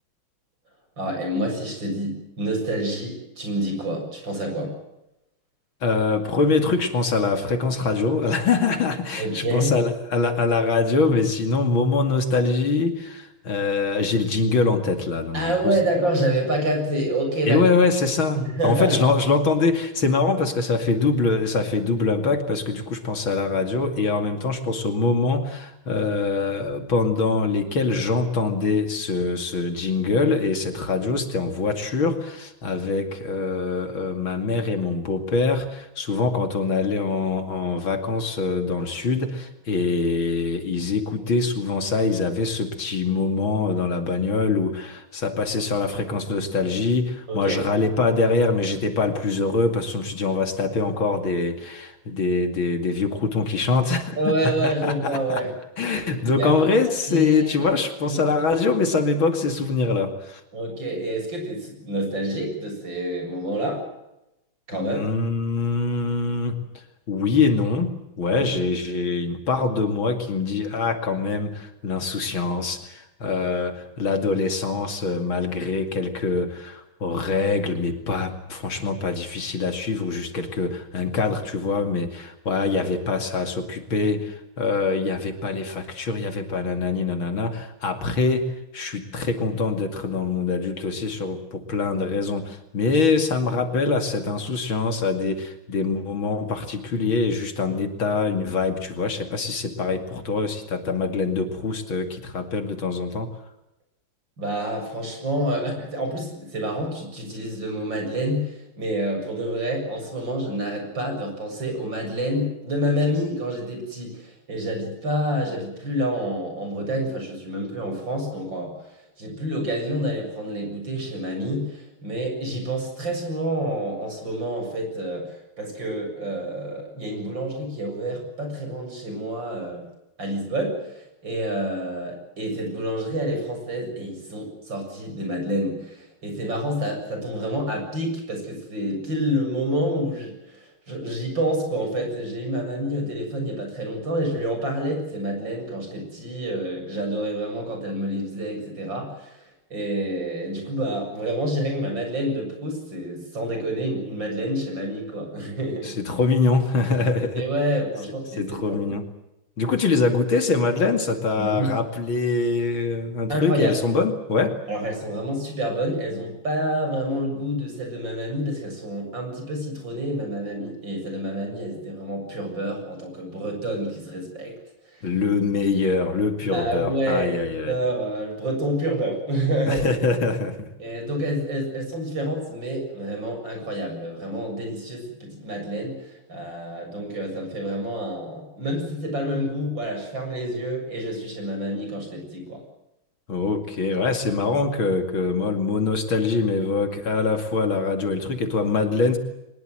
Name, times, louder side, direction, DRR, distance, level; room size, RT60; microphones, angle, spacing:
voice 1, 1.0-4.7 9.2-9.8 15.3-17.6 18.4-19.1 47.3-47.6 54.2-55.5 56.0-56.5 57.1-57.8 58.1-58.3 60.5-63.8 64.7-65.0 68.3-68.5 104.4-129.9 130.2-149.4 149.7-156.0 157.3-158.8 161.4-161.7 163.3-163.8 164.7-174.5 174.9-175.1 176.5-177.4 177.6-179.9 180.8-192.6, right 1 dB, 60° right, 4 dB, 8.0 m, -28 dB
voice 2, 5.8-15.5 17.5-55.4 55.8-60.4 64.7-66.6 67.1-103.3 155.8-157.4 158.4-159.0 159.6-164.6 175.0-177.8 179.7-180.7 193.3-199.2, left 4 dB, 65° left, 7 dB, 3.2 m, -24 dB
24.0 x 21.0 x 7.9 m, 0.91 s
omnidirectional pair, 2.3 m